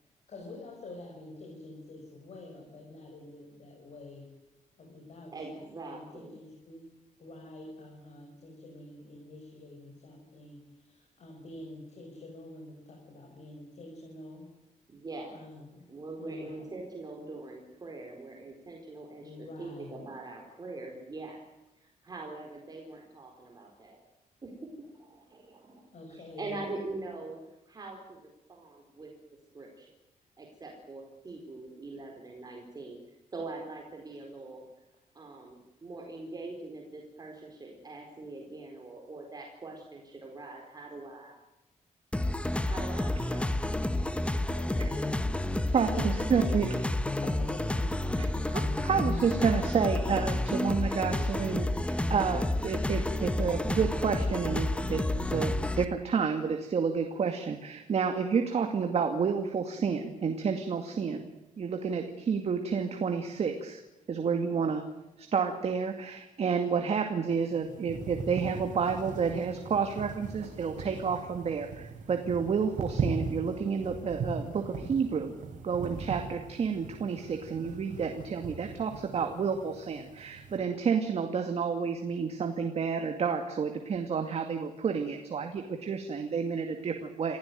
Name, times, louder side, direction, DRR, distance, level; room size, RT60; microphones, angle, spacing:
voice 1, 0.3-4.3 4.8-6.9 7.2-14.5 15.3-16.8 19.2-20.1 25.9-26.6 44.5-45.3 45.6-46.6 47.2-49.3, left 2 dB, 55° left, 0 dB, 7.0 m, -47 dB
voice 2, 5.3-6.4 14.9-15.3 15.9-21.4 21.8-24.0 24.4-27.4 27.7-29.1 29.5-29.9 30.4-33.0 33.3-34.6 35.1-41.4 42.7-43.8, right 2 dB, 30° right, 0 dB, 4.4 m, -43 dB
sound 1, 42.1-55.9, left 1 dB, 10° left, 1.0 m, -30 dB
voice 3, 45.7-46.7 48.8-61.3 61.6-63.8 64.1-64.8 65.2-75.3 75.6-87.4, right 6 dB, 50° right, 5 dB, 2.4 m, -30 dB
sound 2, 67.3-80.6, right 4 dB, 65° right, 5.4 m, -39 dB
28.5 x 16.0 x 9.4 m, 0.97 s
wide cardioid pair, 155°, 14 cm